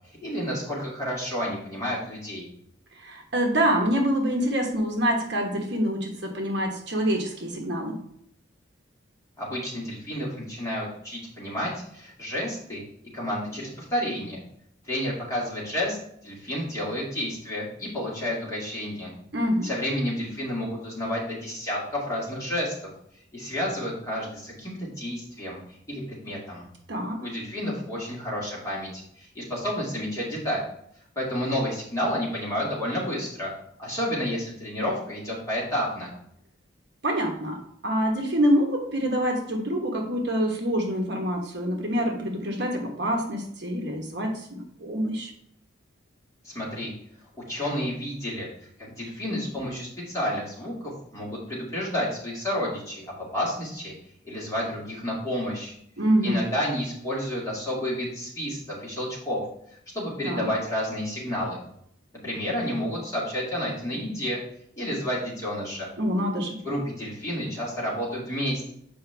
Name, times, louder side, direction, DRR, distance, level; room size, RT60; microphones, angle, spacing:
voice 1, 0.2-2.5 9.4-12.8 13.1-14.4 14.9-16.0 16.2-19.1 19.6-22.7 23.3-25.6 25.9-26.7 27.2-30.6 31.2-33.5 33.8-36.1 46.4-46.9 47.5-48.5 48.8-53.0 53.3-53.9 54.2-55.7 56.2-59.4 59.9-61.6 62.2-64.4 64.8-65.9 66.6-68.7, equal, 15° left, -6 dB, 2.3 m, -30 dB
voice 2, 3.0-8.0 19.3-19.7 26.9-27.2 37.0-37.6 37.8-45.3 56.0-56.4 60.2-60.5 66.0-66.6, equal, 55° right, 1 dB, 1.2 m, -26 dB
7.7 x 5.0 x 3.4 m, 0.70 s
head